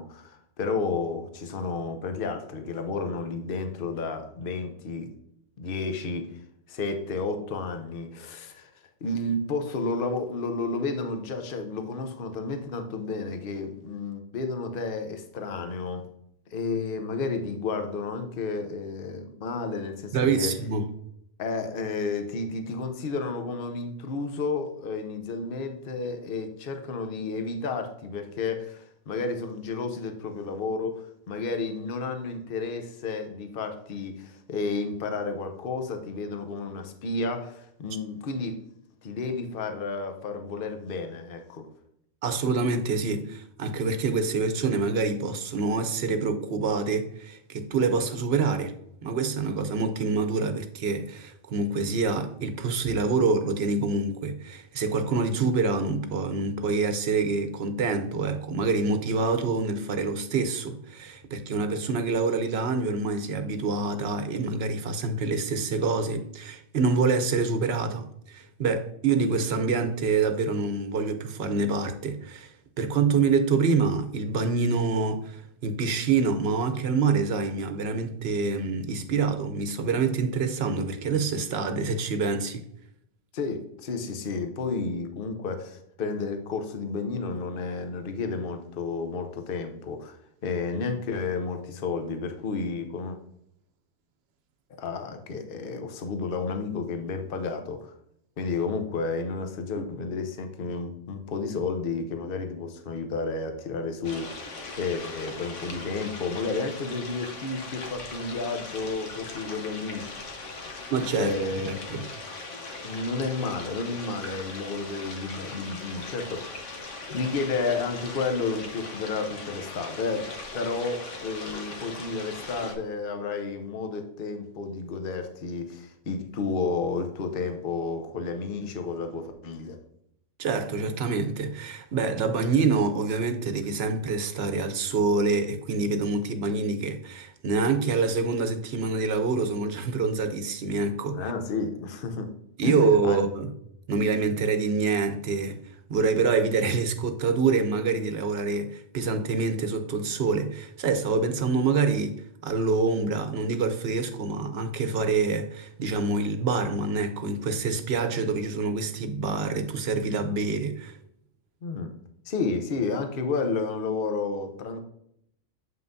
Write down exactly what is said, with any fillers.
però ci sono per gli altri che lavorano lì dentro da venti, dieci, sette, otto anni. Il posto lo, lavo- lo- lo- lo vedono già, cioè, lo conoscono talmente tanto bene che mh, vedono te estraneo e magari ti guardano anche eh, male, nel senso che Bravissimo. eh, eh, ti, ti- ti considerano come un intruso eh, inizialmente e cercano di evitarti perché magari sono gelosi del proprio lavoro, magari non hanno interesse di farti eh, imparare qualcosa, ti vedono come una spia, mm, quindi ti devi far, far voler bene, ecco. Assolutamente sì, anche perché queste persone magari possono essere preoccupate che tu le possa superare, ma questa è una cosa molto immatura perché comunque sia il posto di lavoro lo tieni comunque e se qualcuno ti supera non può- non puoi essere che contento, ecco, magari motivato nel fare lo stesso, perché una persona che lavora lì da anni ormai si è abituata e magari fa sempre le stesse cose e non vuole essere superata. Beh, io di questo ambiente davvero non voglio più farne parte. Per quanto mi hai detto prima, il bagnino in piscina, ma anche al mare, sai, mi ha veramente mm, ispirato, mi sto veramente interessando perché adesso è estate, se ci pensi. Sì, sì, sì, sì, poi comunque prendere il corso di bagnino non è- non richiede molto, molto tempo e neanche molti soldi, per cui con ah, che eh, ho saputo da un amico che è ben pagato, quindi comunque in una stagione prenderesti anche un, un po' di soldi che magari ti possono aiutare a tirare su eh, per un po' di tempo, magari anche per divertirti e farti un viaggio così con gli amici. Ma certo, Eh, certo. non è male, non è male il lavoro di, di, di- di- certo, richiede anche quello che ti occuperà tutta l'estate, eh, però eh, poi finire l'estate avrai modo e tempo di goderti il tuo, il tuo tempo con gli amici o con la tua famiglia. Certo, certamente. Beh, da bagnino ovviamente devi sempre stare al sole e quindi vedo molti bagnini che neanche alla seconda settimana di lavoro sono già bronzatissimi, ecco. Ah, sì. Io Ah, non mi lamenterei di niente, vorrei però evitare le scottature e magari di lavorare pesantemente sotto il sole. Sai, stavo pensando magari all'ombra, non dico al fresco, ma anche fare, diciamo, il barman, ecco, in queste spiagge dove ci sono questi bar e tu servi da bere. mm. Sì, sì, anche quello è un lavoro tranquillo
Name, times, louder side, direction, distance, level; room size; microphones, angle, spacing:
voice 1, 0.0-5.1 5.6-6.3 6.7-8.7 9.0-16.0 16.5-20.5 21.4-38.6 39.0-41.7 83.3-93.2 94.7-97.9 98.4-110.2 110.7-111.8 112.8-116.5 117.1-129.8 141.1-142.3 142.6-143.3 161.6-161.9 162.3-164.8, left 4 dB, 50° left, 0.9 m, -31 dB
voice 2, 20.1-20.9 42.2-48.7 49.0-82.6 110.9-111.3 111.6-112.0 130.4-141.3 142.6-143.5 143.9-145.6 145.9-161.0, right 4 dB, 60° right, 0.9 m, -26 dB
sound 1, 104.0-122.8, left 3 dB, 80° left, 1.3 m, -40 dB
7.7 x 5.5 x 2.6 m
omnidirectional pair, 1.2 m